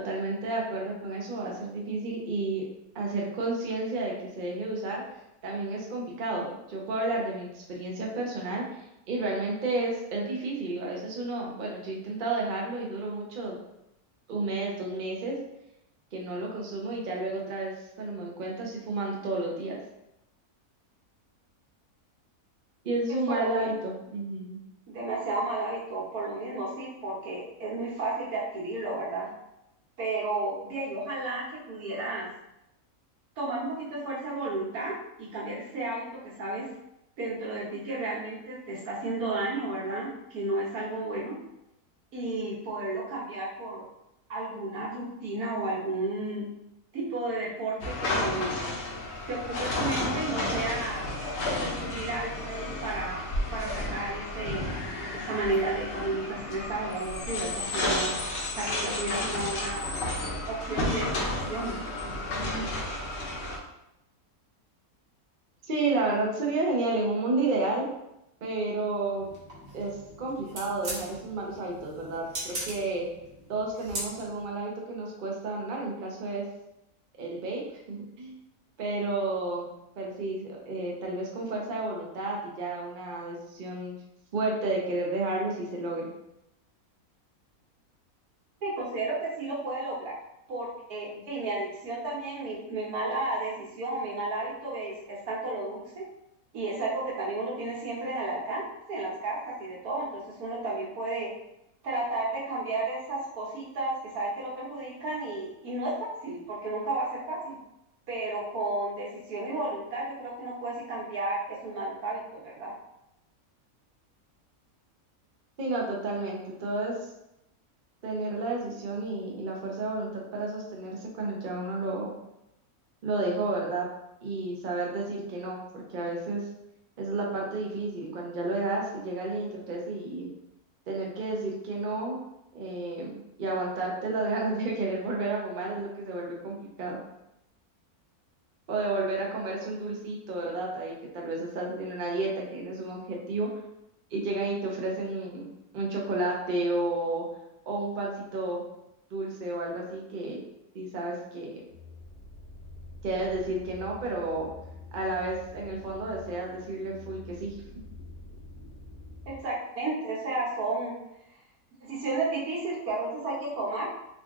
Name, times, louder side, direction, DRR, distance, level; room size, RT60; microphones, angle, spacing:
voice 1, 0.0-2.6 2.9-5.0 5.4-13.6 14.3-15.4 16.1-19.8 22.8-24.6 65.7-67.9 68.4-69.3 69.7-73.1 73.5-76.4 77.2-77.6 77.9-78.4 78.8-84.0 84.3-86.0 115.6-117.0 118.0-122.1 123.0-123.9 124.2-126.4 127.0-130.3 130.9-132.2 132.5-137.0 138.7-143.5 144.1-145.5 145.7-147.2 147.7-148.6 149.1-150.4 150.7-151.6 153.0-154.5 154.9-157.5, right 2 dB, 45° right, -1 dB, 0.7 m, -31 dB
voice 2, 23.3-23.7 24.9-29.3 30.0-32.3 33.4-36.7 37.2-41.4 42.1-43.8 44.3-46.5 46.9-48.6 49.3-51.1 51.5-53.3 53.5-54.8 55.1-58.1 58.5-59.8 60.5-61.8 88.6-90.2 90.5-96.0 96.5-101.3 101.8-107.6 108.1-112.7 159.2-161.0 161.9-163.9, right 2 dB, 80° right, -5 dB, 1.5 m, -32 dB
sound 1, 47.8-63.6, left 1 dB, 55° left, 1.0 m, -32 dB
sound 2, 69.2-74.5, right 1 dB, 60° right, 1.5 m, -40 dB
sound 3, 151.7-159.4, left 2 dB, 80° left, 1.5 m, -47 dB
3.7 x 2.4 x 3.5 m, 0.86 s
omnidirectional pair, 1.6 m